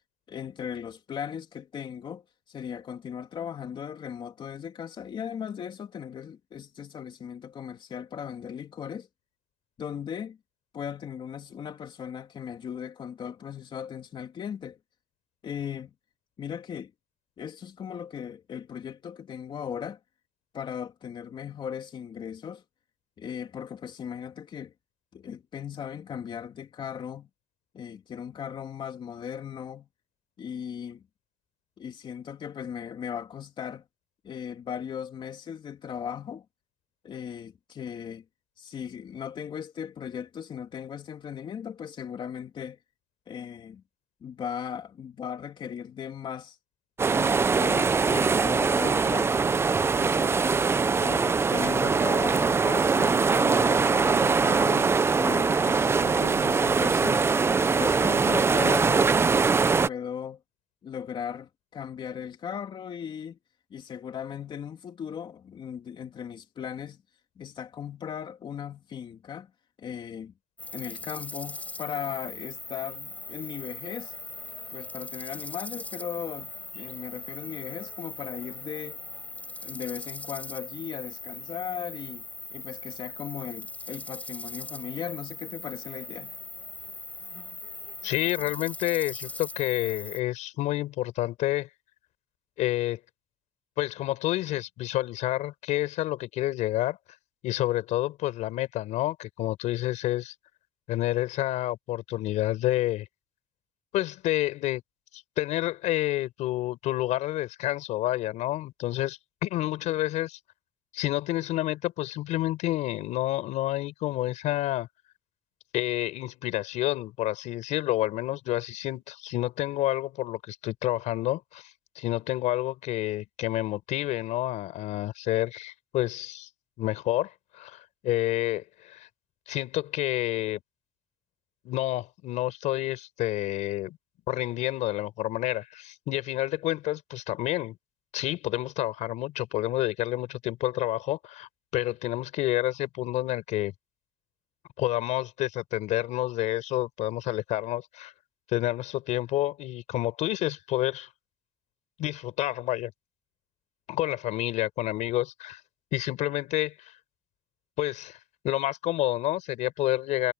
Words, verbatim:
Entre los planes que tengo sería continuar trabajando de remoto desde casa y además de eso tener el- este establecimiento comercial para vender licores donde pueda tener una, una persona que me ayude con todo el proceso de atención al cliente. Eh, Mira que esto es como lo que el proyecto que tengo ahora para obtener mejores ingresos, eh, porque pues imagínate que he pensado en cambiar de carro, eh, quiero un carro más moderno y, y siento que pues me, me va a costar eh, varios meses de trabajo, eh, que si no tengo este proyecto, si no tengo este emprendimiento, pues seguramente eh, va, va a requerir de más, más tiempo y de más esfuerzo para poder eh, pues ver si puedo lograr cambiar el carro y, y seguramente en un futuro, mm, de- entre mis planes está comprar una finca eh, en el campo para estar en mi vejez, pues para tener animales, pero eh, me refiero en mi vejez como para ir de, de vez en cuando allí a descansar y, y pues que sea como el, el patrimonio familiar. No sé qué te parece la idea. Sí, realmente siento que es muy importante, eh, pues como tú dices, visualizar qué es a lo que quieres llegar y sobre todo pues la meta, ¿no? Que como tú dices es tener esa oportunidad de, pues de, de tener eh, tu, tu lugar de descanso, vaya, ¿no? Entonces, muchas veces, si no tienes una meta, pues simplemente no, no hay como esa eh, inspiración, por así decirlo, o al menos yo así siento. Si no tengo algo por lo que estoy trabajando, si no tengo algo que, que me motive, ¿no? A, a ser, pues, mejor, eh, siento que no, no estoy, este, rindiendo de la mejor manera. Y al final de cuentas, pues también, sí, podemos trabajar mucho, podemos dedicarle mucho tiempo al trabajo, pero tenemos que llegar a ese punto en el que podamos desatendernos de eso, podemos alejarnos, tener nuestro tiempo y como tú dices, poder disfrutar, vaya, con la familia, con amigos y simplemente, pues, lo más cómodo, ¿no? Sería poder llegar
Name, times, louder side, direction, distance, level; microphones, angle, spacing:
voice 1, 0.3-9.1 9.8-10.4 10.7-14.8 15.4-15.9 16.4-16.9 17.4-20.0 20.5-22.6 23.2-24.7 25.1-27.3 27.7-29.9 30.4-31.0 31.8-33.8 34.2-36.4 37.0-38.2 38.6-42.8 43.3-43.8 44.2-46.6 47.0-49.4 49.9-50.4 50.9-57.2 57.8-59.2 59.8-60.4 60.8-63.4 63.7-67.0 67.4-69.5 69.8-70.3 70.7-74.1 74.7-79.0 79.6-82.2 82.5-86.3, left 8 dB, 40° left, 3.1 m, -37 dB
sound 1, 47.0-59.9, right 4 dB, 20° right, 0.7 m, -22 dB
sound 2, 70.6-90.2, left 2 dB, 10° left, 5.9 m, -40 dB
voice 2, 88.0-91.7 92.6-93.0 93.8-97.0 97.4-100.3 100.9-103.1 103.9-104.8 105.4-110.4 110.9-114.9 115.7-121.7 121.9-126.5 126.8-129.1 129.5-130.6 131.6-134.0 134.3-137.8 138.1-143.7 144.8-148.1 148.5-151.1 152.0-152.9 153.9-155.6 155.9-156.9 157.8-158.2 158.4-160.3, left 15 dB, 80° left, 4.6 m, -29 dB
cardioid pair, 140°, 12 cm